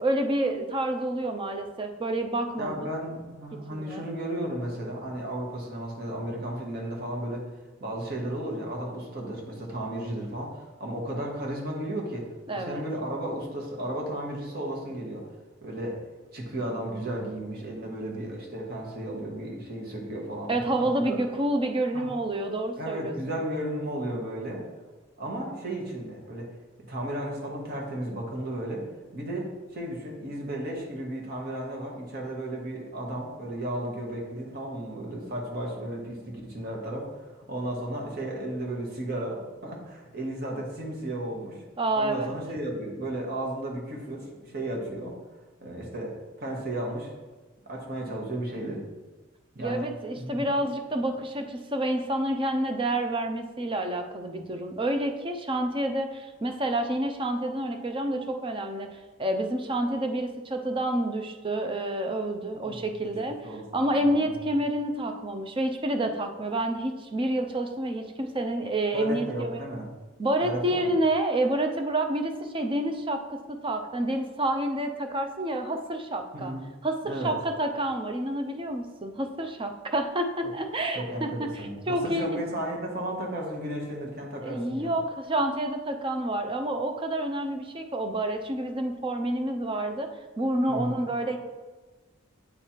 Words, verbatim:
Öyle bir tarz oluyor maalesef. Böyle Ya bakmamak ben ha, hani içinde. şunu görüyorum mesela, hani Avrupa sinemasında ya da Amerikan filmlerinde falan böyle bazı şeyler olur ya, adam ustadır mesela, tamircidir falan, ama o kadar karizma geliyor ki senin böyle Evet. araba ustası, araba tamircisi olasın geliyor. Böyle çıkıyor adam, güzel giyinmiş, eline böyle bir işte penseyi alıyor, bir şeyi söküyor falan Evet, böyle. havalı bir, gö- cool bir görünümü oluyor. Doğru Evet, güzel bir söylüyorsun. görünümü oluyor böyle. Ama şey içinde böyle, tamirhanesi falan tertemiz, bakımlı böyle. Bir de şey düşün, İzbeleş gibi bir tamirhane var. İçeride böyle bir adam, böyle yağlı göbekli, tamam mı? Böyle saç baş böyle pislik içinde her taraf. Ondan sonra şey, elinde böyle sigara. Eli zaten simsiyah olmuş. Aa, Ondan sonra evet. şey yapıyor. Böyle ağzında bir küfür şey açıyor. Ee, işte penseyi almış. Açmaya çalışıyor bir şeyleri. Ya Yani evet, işte birazcık da bakış açısı ve insanların kendine değer vermesiyle alakalı bir durum. Öyle ki şantiyede mesela işte yine şantiyeden örnek vereceğim de çok önemli. Ee, bizim şantiyede birisi çatıdan düştü, e, öldü o hmm, şekilde. geçmiş olsun. Ama emniyet kemerini takmamış ve hiçbiri de takmıyor. Ben hiç bir yıl çalıştım ve hiç kimsenin e, Baret de emniyet yok değil kemeri. mi? Baret Baret var mı? yerine, e, bareti bırak, birisi şey deniz şapkası taktı. Hani deniz sahilde takarsın ya, hasır Hı şapka. hı. Hasır şapka Evet. takan var. İnanabiliyor musun? Hasır şapka. Çok, çok enteresan. Çok Hasır şapkayı ilginç. sahilde falan takarsın, güneşlenirken takarsın ya. Yok, şantiyede takan var ama o kadar önemli bir şey ki o baret. Çünkü bizim formenimiz vardı. Hı Burnu hı. onun böyle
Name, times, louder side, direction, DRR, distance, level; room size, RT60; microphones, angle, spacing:
voice 1, 0.0-2.9 3.7-4.0 12.5-12.8 20.5-23.4 41.8-42.3 49.6-58.9 59.2-63.4 63.7-69.6 70.2-76.5 76.8-77.0 77.2-82.4 84.4-90.1 90.4-91.4, right 1 dB, 25° right, 5 dB, 0.5 m, -28 dB
voice 2, 2.6-7.4 7.8-15.3 15.6-16.0 16.3-20.5 20.8-21.2 21.9-22.1 22.8-24.6 25.2-26.5 26.9-28.8 29.1-41.6 41.9-45.1 45.6-46.1 46.4-47.1 47.6-48.8 49.5-49.8 50.2-50.5 62.5-63.1 63.4-64.3 68.9-69.9 70.4-70.9 76.3-76.6 77.1-77.3 80.4-80.5 80.9-84.9 90.7-91.0, right 1 dB, 50° right, -2 dB, 1.4 m, -34 dB
8.7 x 3.3 x 4.4 m, 1.3 s
head